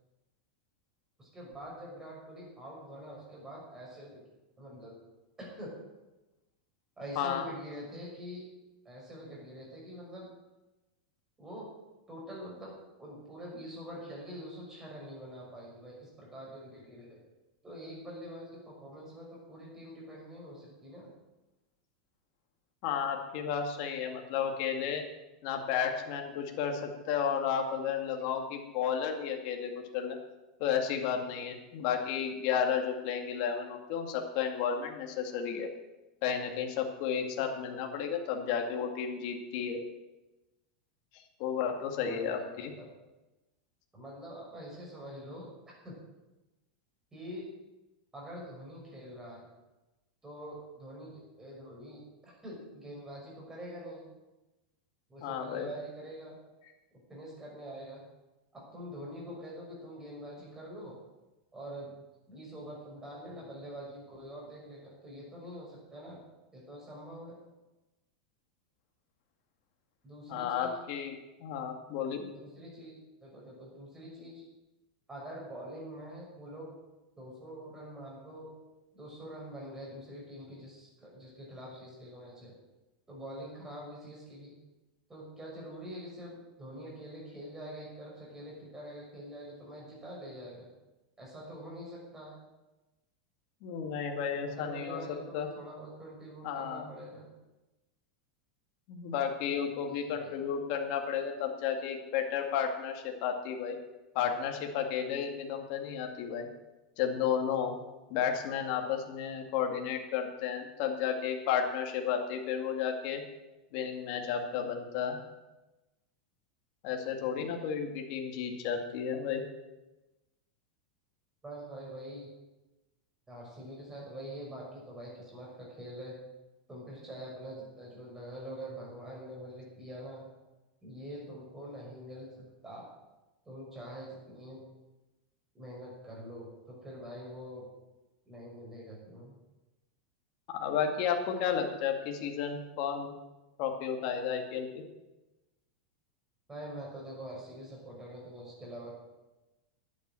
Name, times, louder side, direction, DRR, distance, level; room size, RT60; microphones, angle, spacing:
voice 1, 1.2-4.2 4.6-5.0 5.4-5.8 7.0-8.5 8.8-10.3 11.4-11.7 12.1-12.7 13.0-17.2 17.6-21.1 42.0-42.9 43.9-46.0 47.1-47.5 48.1-49.5 50.2-54.1 55.1-56.4 57.1-58.0 58.5-61.0 61.5-61.9 62.3-66.2 66.5-67.4 70.0-70.7 72.3-74.4 75.1-76.7 77.2-78.5 78.9-82.5 83.1-84.5 85.1-90.7 91.2-92.4 94.5-97.3 99.9-100.6 121.4-122.3 123.3-126.2 126.7-130.3 130.8-132.4 132.6-132.9 133.4-134.7 135.5-137.7 138.3-139.4 146.5-148.9, equal, 10° right, -4 dB, 6.0 m, -45 dB
voice 2, 22.8-25.0 25.4-30.2 30.6-35.7 36.2-39.8 41.4-42.7 55.2-55.7 70.3-71.1 71.4-72.3 93.6-95.0 95.3-95.5 96.4-96.9 98.9-103.8 104.1-106.5 107.0-107.7 108.1-113.2 113.7-115.2 116.8-119.4 140.6-143.2 143.6-144.7, left 7 dB, 50° left, 3 dB, 2.1 m, -32 dB
11.0 x 9.1 x 9.0 m, 1.1 s
supercardioid pair, 155°, 4 cm